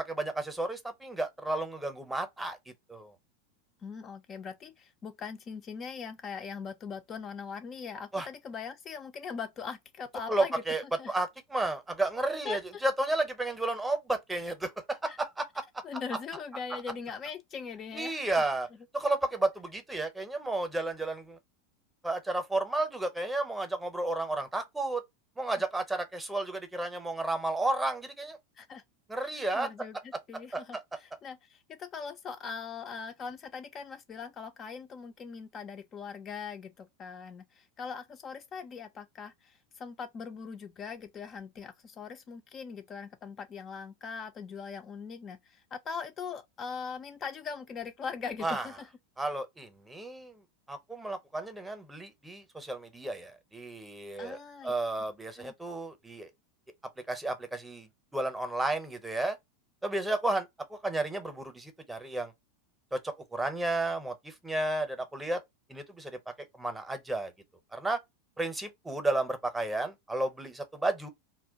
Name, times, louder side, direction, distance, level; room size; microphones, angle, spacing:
voice 1, 0.0-3.1 8.1-8.3 10.3-15.8 16.7-16.8 17.9-18.7 18.9-21.4 22.0-25.0 25.4-28.4 29.1-29.7 30.5-30.8 48.4-48.7 49.2-50.4 50.7-56.3 57.1-59.4 59.8-62.3 62.9-65.4 65.7-66.2 66.6-67.3 67.7-68.0 68.4-71.1, right 2 dB, 10° right, 0.7 m, -32 dB
voice 2, 3.8-10.5 11.0-11.1 12.4-12.8 15.1-15.2 15.8-18.2 28.6-28.8 29.5-48.9 54.2-54.7 55.4-55.5, left 5 dB, 30° left, 0.4 m, -41 dB
2.4 x 2.1 x 3.4 m
figure-of-eight pair, 85°, 0 cm